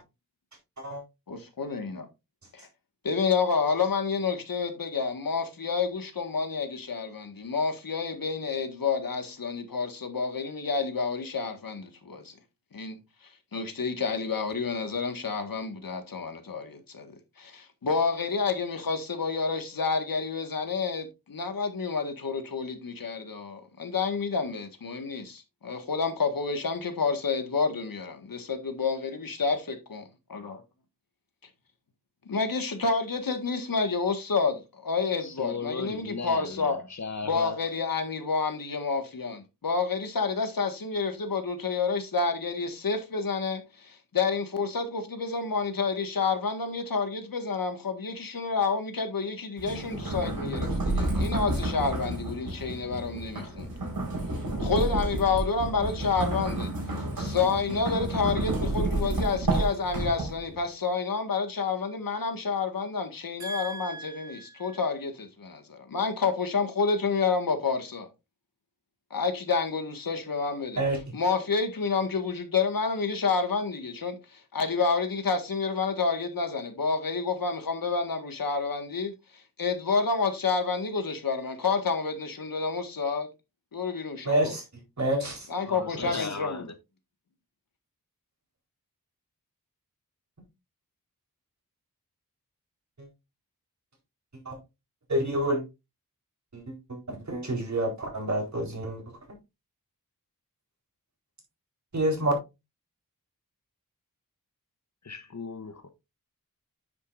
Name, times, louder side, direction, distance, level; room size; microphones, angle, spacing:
voice 1, 1.3-2.1 2.5-2.7 3.0-12.3 12.7-13.0 13.5-17.1 17.4-30.6 32.3-36.9 37.2-53.7 54.6-68.1 69.1-70.8 71.1-83.3 83.7-84.6 85.5-86.7, left 4 dB, 75° left, 1.8 m, -29 dB
voice 2, 35.2-37.6 85.7-86.7 105.0-105.8, left 4 dB, 50° left, 1.1 m, -37 dB
sound 1, 49.6-60.6, right 2 dB, 85° right, 5.0 m, -30 dB
voice 3, 63.4-64.4 70.8-71.0 84.2-84.6 85.0-85.5 86.0-86.2 94.5-94.6 95.1-95.6 96.5-99.0 101.9-102.3, right 1 dB, 55° right, 4.4 m, -29 dB
9.5 x 8.2 x 2.6 m
wide cardioid pair, 105°, 35 cm